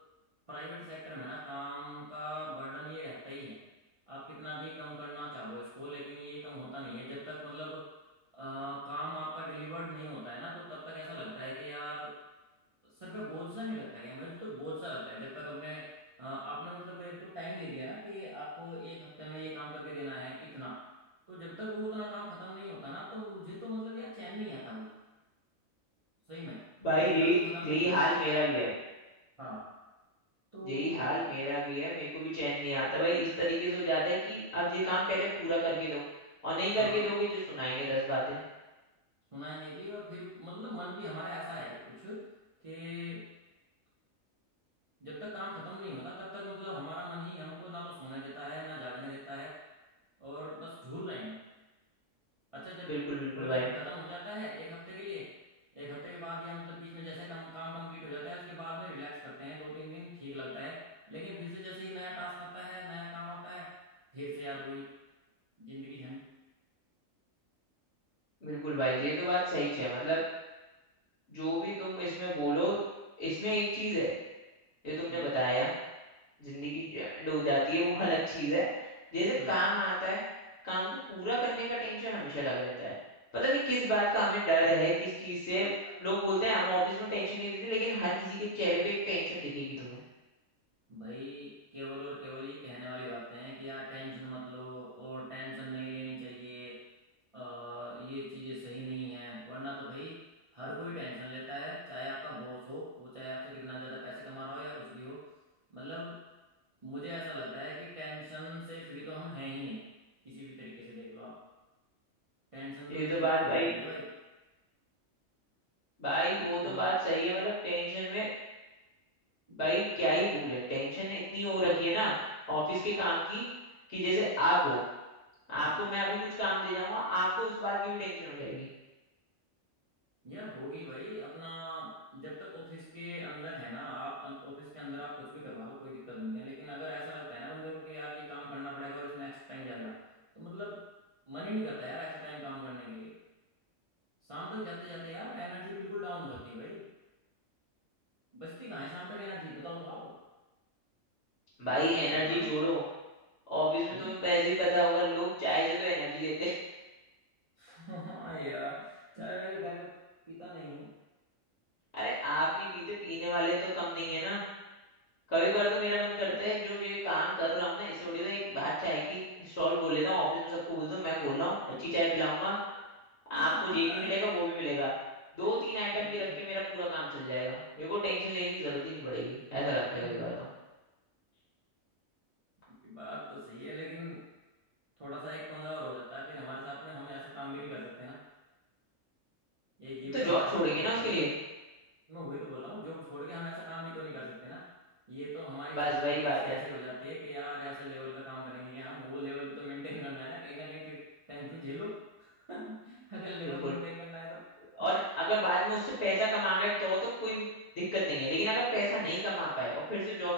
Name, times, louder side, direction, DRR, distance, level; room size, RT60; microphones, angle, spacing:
voice 1, 0.5-3.6 4.1-7.9 8.3-12.1 13.0-15.9 16.2-20.8 21.3-24.9 26.3-26.6 27.0-28.2 29.4-29.6 30.5-31.3 36.7-37.1 39.3-42.2 42.6-43.2 45.0-49.5 50.2-51.4 52.5-53.0 53.3-55.3 55.7-60.8 61.1-63.7 64.1-64.9 65.6-66.3 75.1-75.3 79.4-79.6 90.9-96.8 97.3-100.2 100.5-105.2 105.7-106.2 106.8-109.8 110.2-111.4 112.5-114.1 116.4-116.9 119.5-119.6 125.6-125.9 130.2-140.0 140.3-140.8 141.3-143.1 144.2-146.8 148.3-150.1 151.7-152.5 153.9-154.2 157.6-159.9 160.3-160.9 166.1-166.5 171.7-172.0 172.7-172.8 173.3-174.3 175.4-175.6 175.9-176.3 180.0-180.4 182.8-184.2 185.0-188.2 189.8-191.2 192.1-194.6 195.1-201.0 201.3-204.4 204.8-204.9, equal, 55° right, -10 dB, 0.3 m, -42 dB
voice 2, 26.8-28.7 30.7-36.0 36.4-38.4 52.8-53.7 68.4-70.2 71.3-72.8 73.2-74.1 74.8-75.7 76.4-80.2 80.6-82.9 83.3-85.7 86.0-90.0 112.9-113.7 116.0-118.3 119.6-122.1 122.5-123.5 123.9-124.8 125.5-128.7 151.6-152.8 153.5-156.6 161.9-164.4 165.3-172.5 173.3-174.9 175.3-180.4 190.1-191.3 195.7-196.6 203.4-203.7 204.8-207.5 207.9-210.3, equal, 60° left, -9 dB, 1.0 m, -31 dB
2.7 x 2.1 x 2.8 m, 1.1 s
omnidirectional pair, 1.4 m